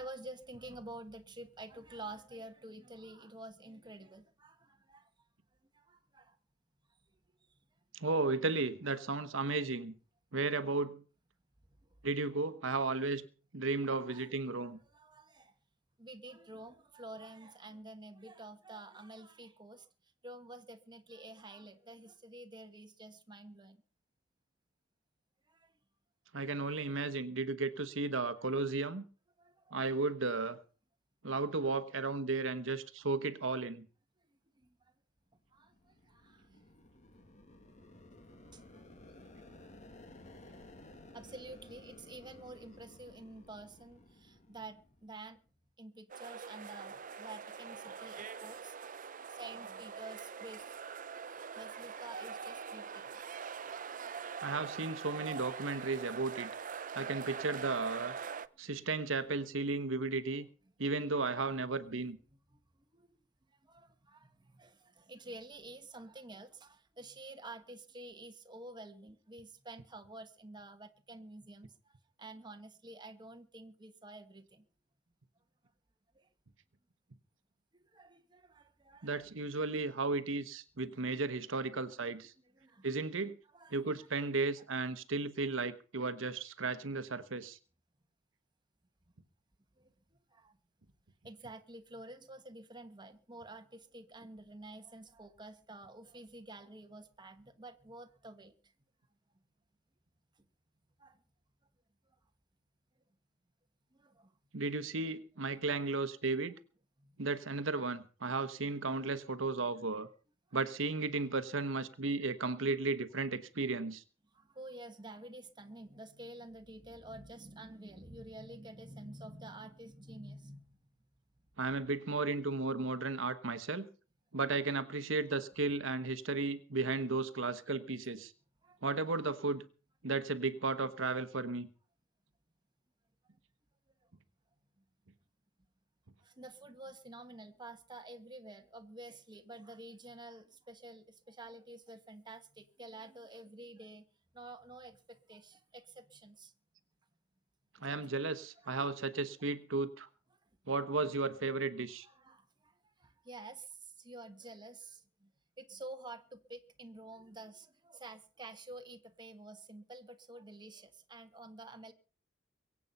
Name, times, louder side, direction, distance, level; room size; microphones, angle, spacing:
voice 1, 0.0-5.1 5.7-6.4 8.9-9.0 13.9-15.5 16.0-19.9 20.2-23.8 25.5-25.7 28.6-28.7 29.4-29.8 31.6-31.7 34.3-34.7 35.5-36.6 38.4-38.9 39.1-39.7 41.1-45.4 45.8-48.8 49.3-50.7 51.5-53.3 53.7-54.1 57.4-57.6 60.8-60.9 61.4-61.5 61.9-62.0 62.5-62.6 62.9-63.2 63.6-74.6 76.1-76.3 77.8-79.3 82.5-82.9 83.5-83.9 89.8-89.9 90.3-90.6 91.2-98.7 101.0-101.2 102.1-102.2 103.9-104.3 107.0-107.1 114.3-120.8 128.6-128.9 136.2-144.0 144.3-146.5 147.8-147.9 148.6-148.9 152.0-152.7 153.0-155.3 155.6-161.9, right 2 dB, 25° right, 1.3 m, -50 dB
voice 2, 8.0-9.9 10.3-11.0 12.0-13.2 13.5-14.8 26.3-29.0 29.7-30.6 31.2-33.8 54.4-56.5 56.9-58.1 58.6-60.5 60.8-62.2 79.0-82.3 82.8-83.4 83.7-87.6 104.5-106.6 107.2-110.1 110.5-114.0 121.6-123.9 124.3-128.3 128.8-129.6 130.0-131.7 147.8-150.1 150.7-152.1, right 3 dB, 75° right, 1.1 m, -34 dB
sound 1, 35.5-45.3, left 1 dB, 35° left, 2.0 m, -56 dB
sound 2, 46.1-58.5, right 6 dB, 40° right, 0.6 m, -43 dB
23.0 x 8.5 x 5.4 m
head